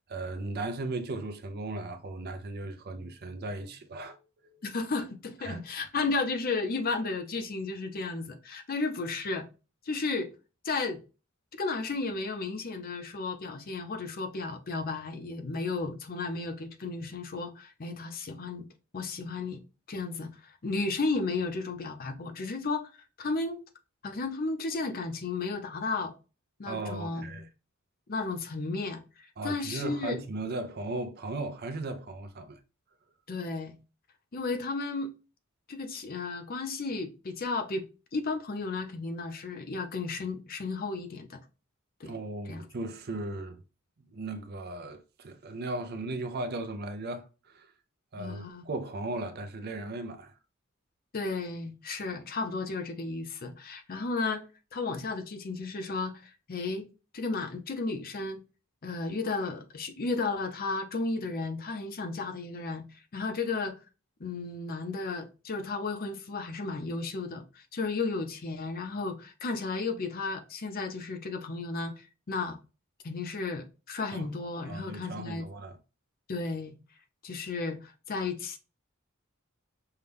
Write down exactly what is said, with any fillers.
呃，男生被救赎成功了，然后男生就和女生在一起了。对，按照就是一般的剧情就是这样子，但是不是，就是在这个男生也没有明显的说表现，或者说表表白，也没有从来没有给这个女生说，哎，他喜欢你，我喜欢你这样子，女生也没有这种表白过，只是说他们好像他们之间的感情没有达到那哦，OK，种那种层面，啊，但只是还是停留在朋友朋友还是在朋友上面。对，因为他们这个起呃关系比较比一般朋友呢，肯定呢是要更深深厚一点的。对，这哦，样。就是那个这那叫什么那句话叫什么来着？呃，呃，过朋友了，但是恋人未满。对，是差不多就是这个意思。然后呢，他往下的剧情就是说，诶，这个男这个女生，呃，遇到了遇到了她中意的人，她很想嫁的一个人。然后这个嗯男的，就是他未婚夫，还是蛮优秀的，就是又有钱，然后看起来又比他现在就是这个朋友呢，那肯定是帅很多，然啊，后对，强很看起来多的。对，就是在一起。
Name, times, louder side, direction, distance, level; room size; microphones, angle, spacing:
voice 1, 0.1-4.6 5.4-5.6 26.7-27.5 29.4-32.6 42.1-43.6 44.1-47.7 48.1-50.3 74.1-74.3 74.7-75.8, right 2 dB, 50° right, 0.6 m, -37 dB
voice 2, 4.6-9.5 9.9-10.3 10.6-11.0 11.6-18.6 18.9-19.6 19.9-22.9 23.2-23.6 24.0-26.1 26.6-27.4 28.1-30.2 33.3-33.7 34.3-35.1 35.7-37.8 38.1-41.4 42.0-42.1 42.5-42.7 48.2-48.7 51.1-54.4 54.7-56.9 57.1-58.4 58.8-62.8 63.1-63.8 64.2-72.6 73.0-75.5 76.3-76.8 77.2-78.6, left 3 dB, 45° left, 0.6 m, -33 dB
5.5 x 2.3 x 3.4 m
head